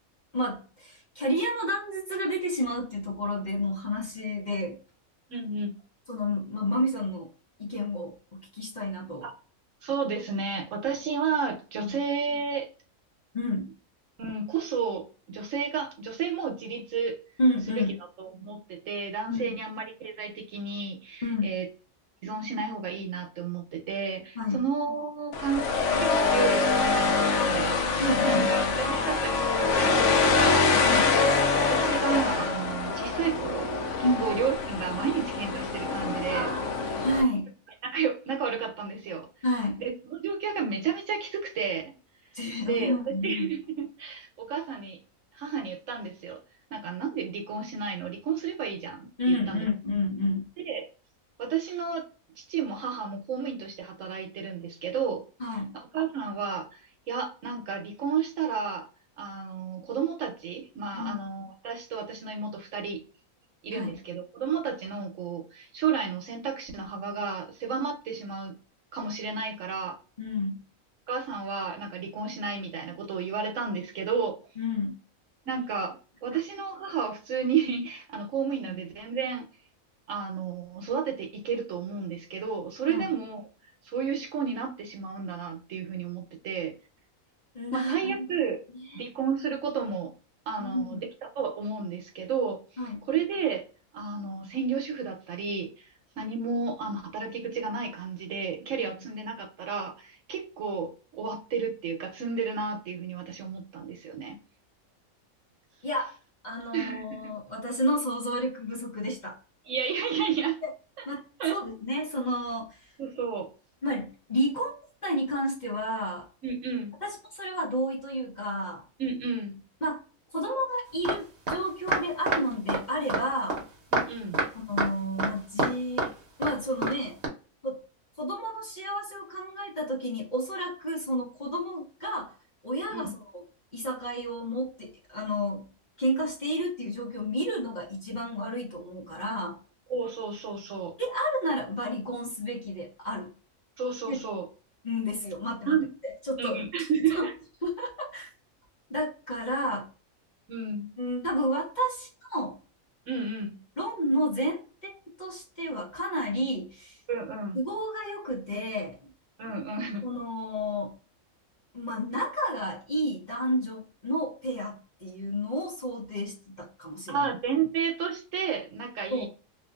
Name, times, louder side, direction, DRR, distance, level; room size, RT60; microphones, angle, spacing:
voice 1, 0.3-4.8 6.1-7.3 7.6-9.3 11.7-12.0 13.3-13.8 17.4-17.9 19.3-19.6 21.2-21.6 24.3-24.7 28.0-28.5 30.8-31.0 34.0-34.3 36.3-37.6 39.4-39.8 42.3-43.5 49.2-50.5 55.4-55.8 60.9-61.2 63.7-64.0 70.2-70.7 74.6-75.0 76.3-76.4 78.7-78.8 82.9-83.1 87.5-88.1 88.4-88.5 88.9-89.0 90.6-91.0 92.8-93.0 105.8-106.1 106.4-109.4 110.6-110.7 111.1-111.2 111.5-112.9 113.8-114.7 115.0-116.3 117.0-118.8 119.8-120.0 120.3-123.6 124.5-126.1 126.4-127.2 127.6-127.8 128.2-132.3 132.6-133.4 133.7-135.7 136.0-139.6 141.0-143.3 144.1-144.2 144.8-145.8 146.0-147.3 147.6-148.3 148.9-149.9 151.0-152.6 153.8-157.0 157.5-159.0 160.0-161.0 161.7-167.3 169.1-169.3, equal, 40° left, -3 dB, 0.8 m, -30 dB
voice 2, 5.3-5.8 9.2-9.3 9.8-12.7 14.2-17.2 17.7-17.8 18.2-21.7 22.2-25.6 26.0-31.1 31.6-33.7 34.0-36.5 37.8-39.3 39.8-41.9 42.6-43.0 43.2-45.0 45.3-46.4 46.7-49.6 50.6-50.9 51.4-52.0 52.4-55.2 55.7-56.8 57.1-58.9 59.2-63.0 63.6-68.5 68.9-70.0 71.1-74.4 75.5-76.0 76.2-79.4 80.1-83.4 83.8-86.7 87.7-88.6 88.9-90.1 90.5-91.1 91.4-92.6 93.1-93.6 93.9-95.9 96.2-104.4 106.7-107.2 109.7-110.6 111.0-111.1 111.4-111.6 113.0-113.5 116.4-116.9 119.0-119.6 123.9-124.4 132.9-133.1 139.9-140.9 143.8-144.5 145.7-145.9 146.4-147.3 150.5-150.9 153.1-153.6 157.1-157.6 159.4-160.1 167.1-169.3, right 6 dB, 70° right, 3 dB, 1.1 m, -32 dB
sound 1, 25.3-37.2, left 4 dB, 70° left, 0.9 m, -25 dB
sound 2, 121.0-121.2 121.5-121.6 121.9-122.4 122.7-122.8 123.1-123.2 123.5-123.6 123.9-124.1 124.3-124.5 124.8-124.9 125.2-125.7 126.0-126.1 126.4-126.5 126.8-126.9 127.2-127.3, right 3 dB, 50° right, 0.9 m, -26 dB
2.6 x 2.5 x 2.3 m, 0.34 s
omnidirectional pair, 1.4 m